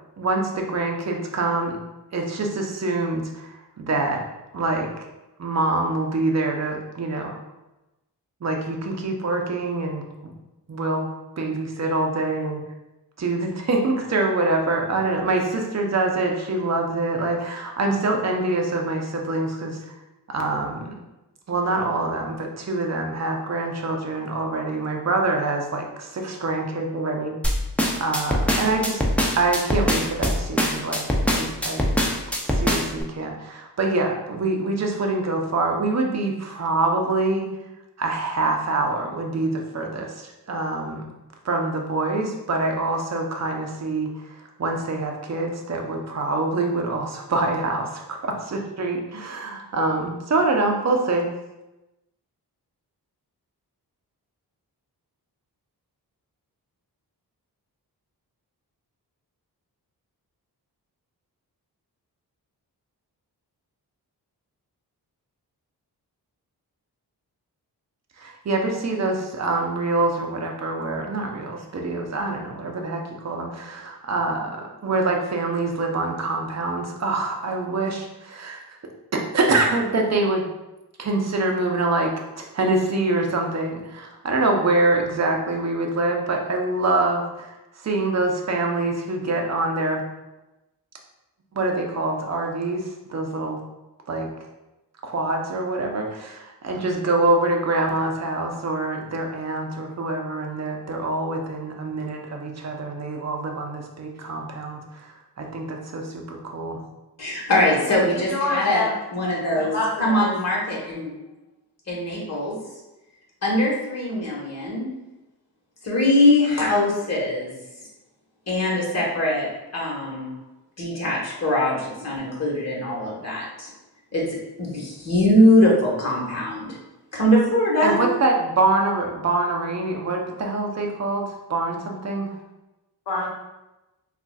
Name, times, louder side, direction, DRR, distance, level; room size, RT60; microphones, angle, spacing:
voice 1, 0.2-1.8 2.1-4.2 4.5-4.9 5.4-7.4 8.4-10.3 10.7-11.1 11.4-12.6 13.2-19.8 20.3-20.9 21.5-27.4 28.0-29.0 29.3-31.1 31.3-31.9 32.4-37.5 38.0-41.1 41.4-51.3 68.2-78.6 79.1-80.5 81.0-90.0 91.5-93.6 94.1-94.3 95.0-106.8 127.8-132.4, right 2 dB, 40° right, 2 dB, 0.7 m, -25 dB
sound 1, 27.4-33.0, equal, 5° left, 0.6 m, -22 dB
voice 2, 107.2-108.8 109.1-111.1 111.9-112.6 113.4-114.9 115.8-117.5 118.5-119.5 119.7-120.3 120.8-123.7 124.1-124.3 124.6-126.8 127.1-128.2, left 1 dB, 40° left, -4 dB, 1.3 m, -21 dB
voice 3, 108.3-108.9 109.5-110.3 133.1-133.3, left 2 dB, 90° left, -3 dB, 1.0 m, -27 dB
3.7 x 2.5 x 2.3 m, 0.98 s
cardioid pair, 50°, 41 cm